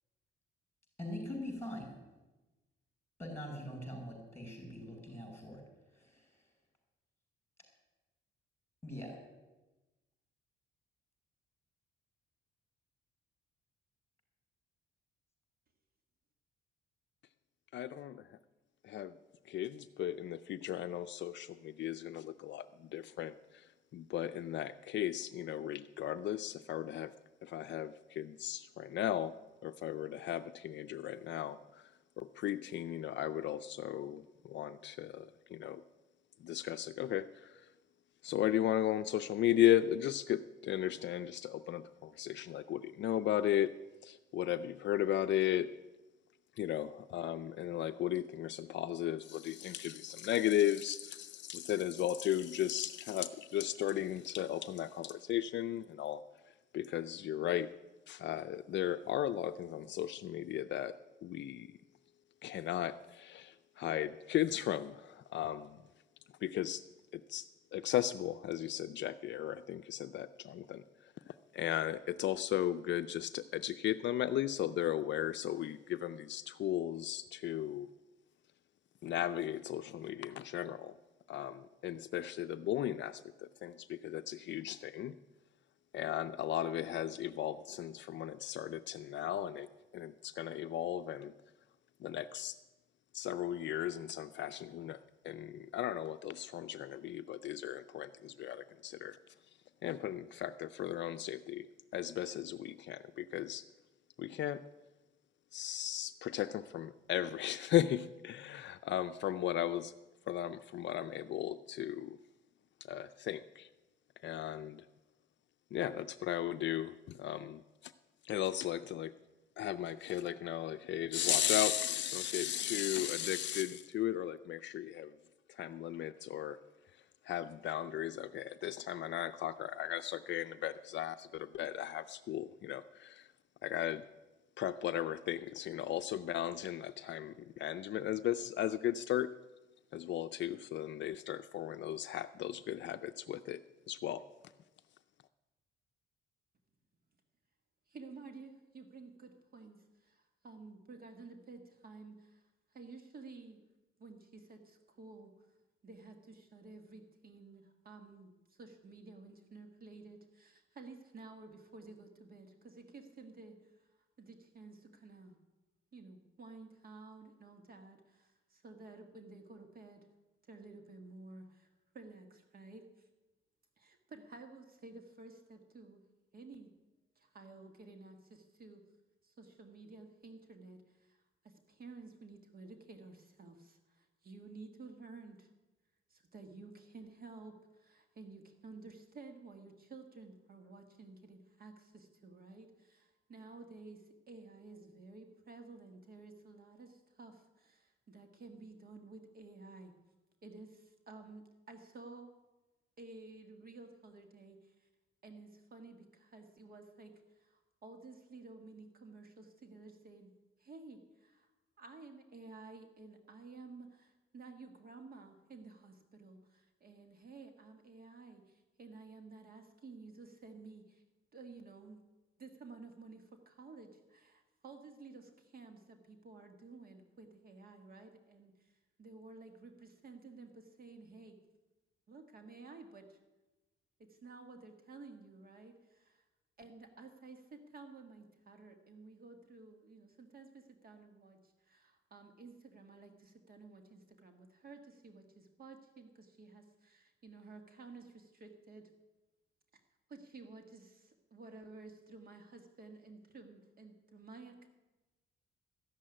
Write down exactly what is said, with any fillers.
And they could be fine, but not if you don't tell them what they should be looking out for. Yeah. I don't have kids, but in the future, I know social media is going to look a lot different. But in that case, you know, regardless, if I were to have, if I have kids right now, or if I were to have a teenager right now, or preteen, you know, I would also want to, you know, discuss like, okay, so why do you want to go on social media? Just get to understand, just to open up the conversation, like, what do you know about it? What have you heard about it? You know, um, and like, what do you think are some positives? What do you think could be some negatives with it as well too? Just have, just starting to open that conversation and all, because you're right. Uh, there are a lot of things on social media that we cannot hide kids from, um, because it's accessible, as you said, Jackie, or I think you said that, Jonathan. And it's also good just to educate them at least, so they're aware, so we give them these tools to navigate social media in general, um, and especially the bullying aspect of things, because that's a huge thing, and a lot of it has evolved since from when it started to now, and, it, and it's going to evolve in the next several years in some fashion, who know, and I don't know what those forms are going to be, but these are important things we got to consider and put in factor for their own safety as best as we can, because we can't s protect them from everything. um, from what I was for them, from what I'm able to uh, think, and yeah, that's what I would do. Um, I'd also like to like have my kid like know like, hey, just watch out, don't get too addicted to it, or like make sure you have time limits or have boundaries. Okay, at this time at nine o'clock, I gotta start getting to bed because I have to go to bed. I have school, you know. I gotta prep whatever things, you know. Also balancing that time management as best as a good start as well too. So then they start forming those ha those good habits with it as well. You know, Marty, you bring good points um, regarding the bedtime. I usually, when she's at school, they have to shut everything, um, social media or internet related, at least an hour before they go to bed, because it gives them the the chance to kind of, you know, wind out and all that, so that when they go to bed, they're a little bit more relaxed, right? But I will say the first step to any child getting access to social media, internet, as parents, we need to educate ourselves. You need to learn so that you can help and you can understand why your children are watching and getting access to, right? Nowadays, A I is very prevalent. There is a lot of stuff that can be done with A I. It is, um, I saw a reel the other day, and it's funny because it was like all these little mini commercials together saying, hey, I am A I and I am not your grandma in the hospital, and hey, I'm A I and I am not asking you to send me, uh, you know, this amount of money for college. All these little scams that people are doing with A I, right? And they were like representing them but saying, hey, look, I'm A I, but it's not what they're telling you, right? And as I sit down with my daughter and we go through, you know, sometimes we sit down and watch um, Instagram. I like to sit down and watch Instagram with her to see what she's watching, because she has, you know, her account is restricted. But she watches whatever is through my husband and through and through my account.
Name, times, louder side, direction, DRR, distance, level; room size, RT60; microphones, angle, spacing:
voice 1, 1.0-1.9 3.2-5.6 5.9-6.3 8.8-9.2, left 1 dB, 10° left, 3 dB, 5.8 m, -43 dB
voice 2, 17.7-18.4 18.8-19.1 19.5-23.6 23.9-27.1 27.4-29.3 29.6-31.8 32.2-35.8 36.4-37.6 38.2-43.7 44.0-45.7 46.6-56.2 56.7-57.7 58.1-60.9 61.2-61.7 62.4-65.8 66.4-66.8 67.1-67.5 67.7-70.8 71.3-77.9 79.0-80.9 81.3-83.2 83.6-85.1 85.9-89.7 89.9-91.3 92.0-92.6 93.1-95.0 95.2-99.2 99.8-101.7 101.9-103.6 104.2-104.6 105.5-109.9 110.3-112.2 112.9-113.7 114.2-114.8 115.7-117.9 118.2-119.1 119.6-125.1 125.5-126.6 127.2-133.3 133.6-134.0 134.6-139.3 139.9-143.6 143.9-144.2, left 12 dB, 65° left, 11 dB, 0.5 m, -35 dB
voice 3, 147.9-153.6 154.0-155.5 155.8-165.4 165.9-170.1 170.5-171.7 171.9-173.1 173.8-176.0 176.3-176.7 177.2-178.8 179.2-185.5 186.1-199.9 200.4-202.3 203.0-204.9 205.2-210.3 210.6-211.5 211.8-221.0 221.3-222.0 222.4-231.4 232.1-233.2 234.0-236.2 236.6-248.9 250.1-254.7, right 3 dB, 50° right, 6 dB, 1.8 m, -53 dB
14.0 x 7.5 x 10.0 m, 1.1 s
cardioid pair, 90°, 20 cm